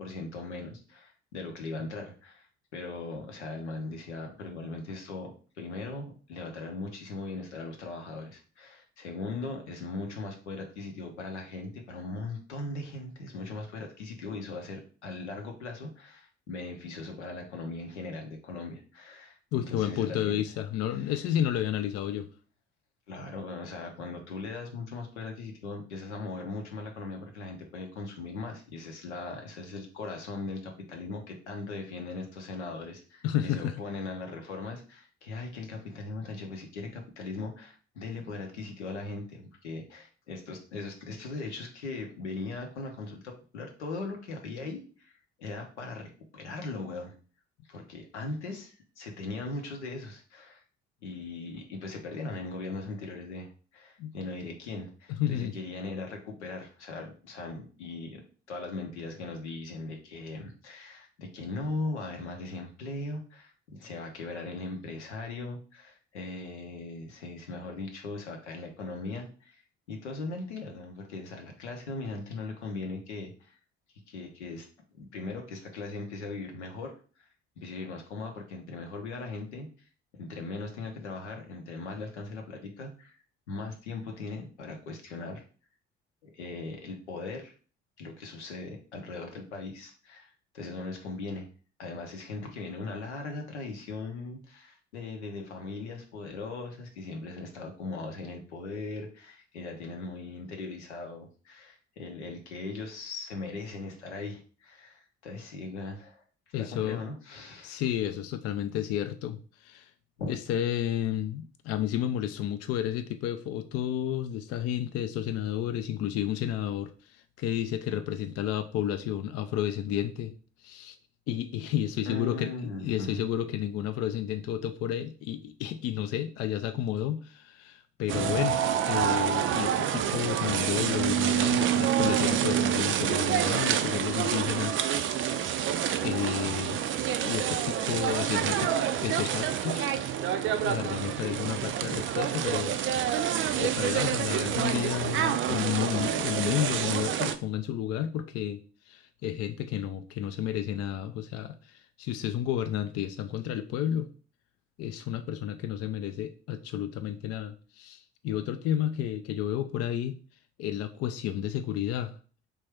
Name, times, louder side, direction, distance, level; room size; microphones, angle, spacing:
voice 1, 0.0-2.5 2.7-20.4 21.0-21.1 23.1-45.1 45.4-47.1 47.7-50.6 51.0-58.2 58.5-69.6 69.9-73.6 74.1-74.7 74.9-76.9 77.6-79.7 80.2-83.2 83.5-85.4 86.2-87.5 88.0-91.5 91.8-106.2 106.6-107.8 110.2-110.4 122.0-123.3 128.1-128.4, left 3 dB, 85° left, 0.7 m, -39 dB
voice 2, 19.5-22.3 33.2-33.8 54.0-54.1 55.2-55.5 106.5-107.0 107.6-109.9 110.3-120.3 120.6-121.0 121.3-122.5 122.8-128.5 128.9-134.9 135.1-135.4 136.0-136.8 137.2-138.7 139.0-139.9 140.6-142.8 143.5-148.6 148.9-154.1 154.8-160.1 160.6-162.1, left 11 dB, 50° left, 0.4 m, -31 dB
sound 1, 128.1-147.4, right 10 dB, 40° right, 0.4 m, -28 dB
3.3 x 2.6 x 3.3 m
figure-of-eight pair, 50°, 33 cm